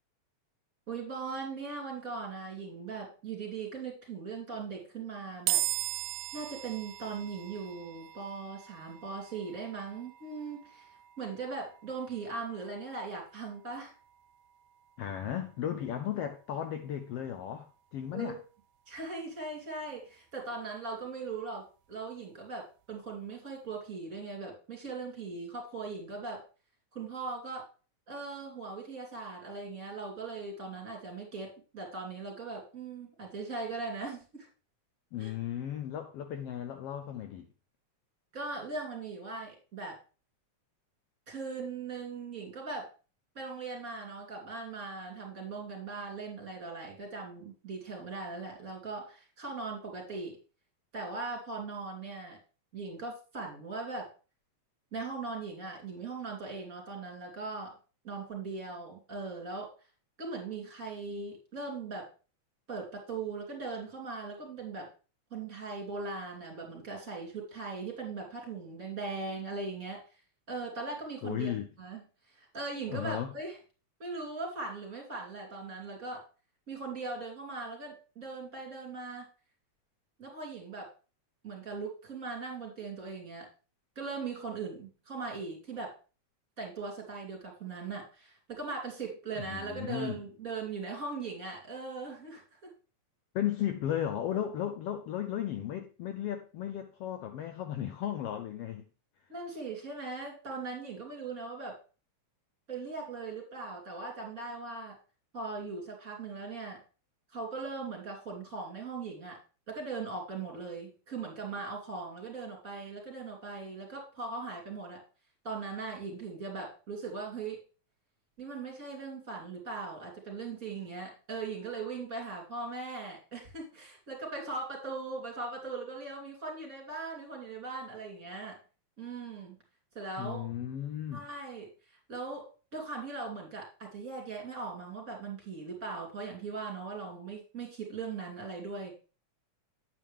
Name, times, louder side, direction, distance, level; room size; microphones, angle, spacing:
voice 1, 0.9-5.6 6.3-13.9 18.1-18.4 18.9-26.4 26.9-27.7 28.1-34.5 35.2-35.3 38.3-40.0 41.3-42.9 43.3-50.4 50.9-52.4 52.7-54.1 54.9-57.8 58.0-59.7 60.2-62.1 62.7-64.9 65.3-70.0 70.5-71.5 71.8-72.0 72.3-73.6 74.0-76.2 76.7-79.3 80.2-80.9 81.4-83.5 84.0-85.9 86.6-92.7 99.3-101.8 102.7-105.0 105.3-106.8 107.3-109.4 109.7-115.0 115.4-117.6 118.4-128.6 129.0-129.6 129.9-130.4 131.1-131.7 132.1-138.9, right 4 dB, 30° right, 3.1 m, -39 dB
sound 1, 5.5-18.8, right 17 dB, 80° right, 1.9 m, -41 dB
voice 2, 15.0-18.4 35.1-37.5 71.2-71.7 72.9-73.3 89.4-90.2 93.3-98.8 130.2-131.2, left 10 dB, 75° left, 1.5 m, -35 dB
8.8 x 8.7 x 3.5 m
omnidirectional pair, 3.3 m